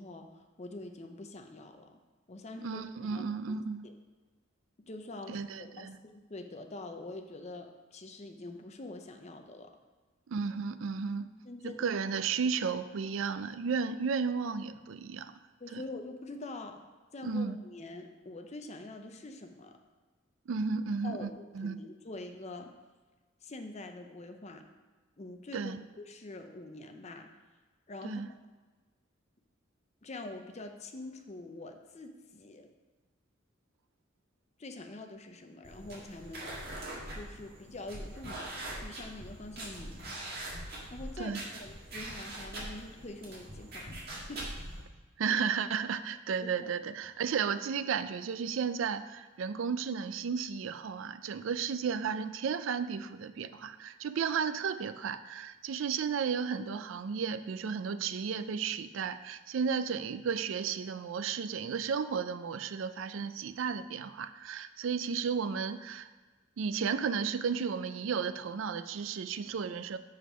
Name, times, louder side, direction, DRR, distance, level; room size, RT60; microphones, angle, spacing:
voice 1, 0.0-2.0 2.3-2.8 3.1-3.9 4.9-9.7 11.5-12.0 15.6-16.8 17.1-19.8 21.0-22.7 23.4-24.6 25.2-27.4 27.9-28.2 30.0-32.7 34.6-36.5 37.1-40.2 40.9-44.5 45.3-45.4, left 2 dB, 35° left, 6 dB, 0.6 m, -45 dB
voice 2, 2.6-3.9 5.3-6.0 10.3-11.3 11.6-15.3 15.7-15.8 17.2-17.6 20.5-21.8 25.5-25.8 28.0-28.3 41.2-41.4 45.2-66.1 66.6-70.0, right 6 dB, 75° right, 13 dB, 0.4 m, -33 dB
sound 1, 35.6-44.8, right 1 dB, 50° right, 1.8 m, -42 dB
6.7 x 5.6 x 4.9 m, 1.3 s
head